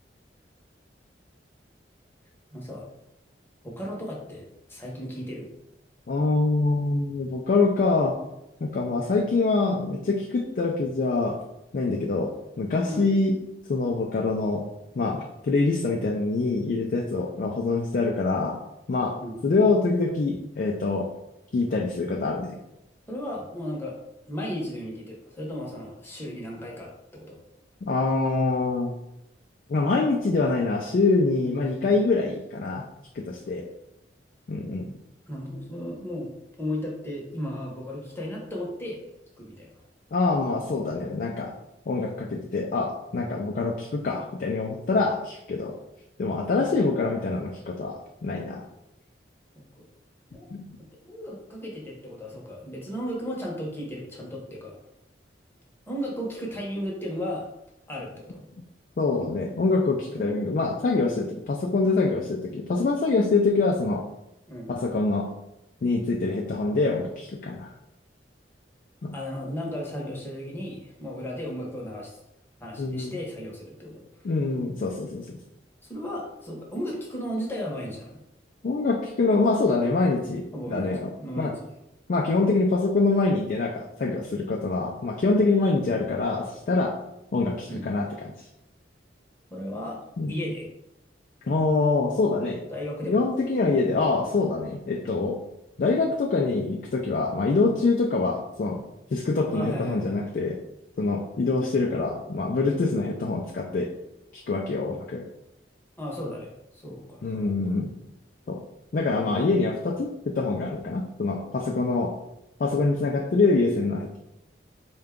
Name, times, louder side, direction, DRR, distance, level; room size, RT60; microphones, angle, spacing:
voice 1, 2.5-2.9 3.6-5.5 12.9-13.1 19.2-19.4 23.1-24.0 24.2-27.4 35.3-36.3 36.6-39.0 39.4-39.7 46.4-46.7 49.5-49.9 50.3-50.5 51.1-54.8 55.9-57.4 57.9-58.4 60.1-60.4 64.5-64.7 69.1-72.2 72.6-74.0 75.8-78.2 80.5-81.6 87.7-87.9 89.5-90.0 90.3-90.7 92.7-93.2 96.4-96.5 99.5-100.2 106.0-107.8 109.2-109.5, equal, 15° left, -3 dB, 0.8 m, -35 dB
voice 2, 6.1-8.2 8.6-11.4 11.7-13.4 13.7-14.6 15.0-18.6 18.9-19.2 19.4-21.1 21.5-22.6 27.8-28.9 29.7-32.8 33.2-33.7 34.5-34.9 40.1-41.5 41.9-45.8 46.2-48.6 50.5-50.6 59.0-64.1 64.7-65.3 65.8-67.7 69.0-69.1 72.8-73.1 74.2-75.4 78.6-81.1 81.4-81.5 82.1-86.9 87.3-88.3 90.2-90.4 91.5-92.6 93.0-95.4 95.8-98.8 99.1-100.6 101.0-103.9 104.3-105.2 107.2-107.9 108.5-108.6 108.9-112.1 112.6-114.2, left 3 dB, 50° left, 1 dB, 0.4 m, -25 dB
3.7 x 2.2 x 3.6 m, 0.86 s
head